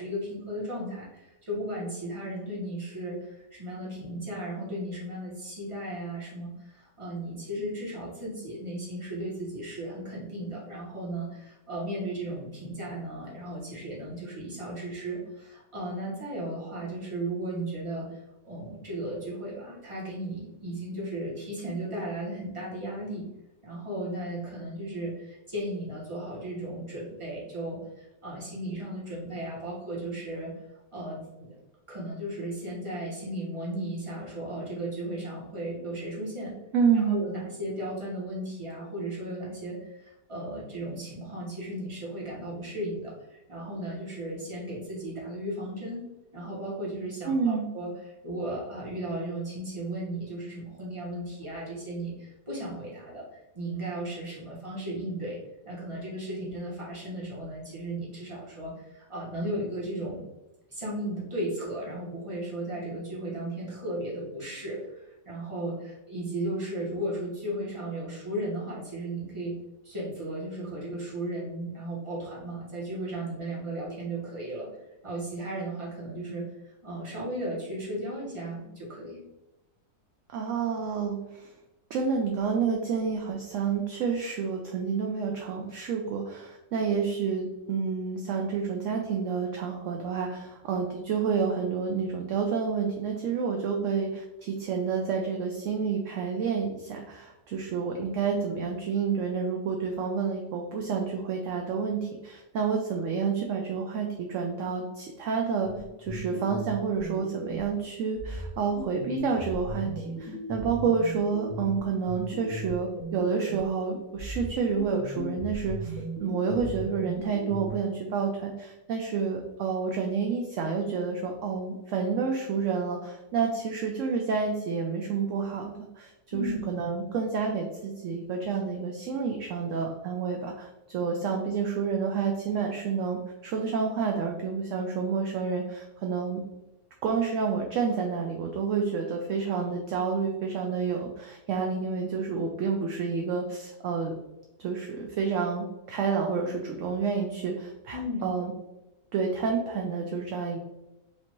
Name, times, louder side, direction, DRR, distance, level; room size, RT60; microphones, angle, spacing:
voice 1, 0.0-23.3 23.6-30.5 30.9-31.5 31.9-36.6 36.9-46.0 46.3-47.9 48.2-53.2 53.5-55.4 55.6-60.2 60.7-69.6 69.8-74.7 75.0-76.5 76.8-79.2 126.3-126.7 147.9-148.3, right 1 dB, 20° right, -6 dB, 1.3 m, -35 dB
voice 2, 36.7-37.2 47.2-47.7 80.3-81.5 81.9-105.7 106.0-136.4 137.0-144.1 144.6-148.5 149.1-150.6, right 5 dB, 70° right, 2 dB, 0.8 m, -29 dB
sound 1, 105.6-107.8 108.2-113.8 114.2-117.7, right 1 dB, 65° left, 1.1 m, -37 dB
5.1 x 2.8 x 3.0 m, 0.96 s
omnidirectional pair, 1.7 m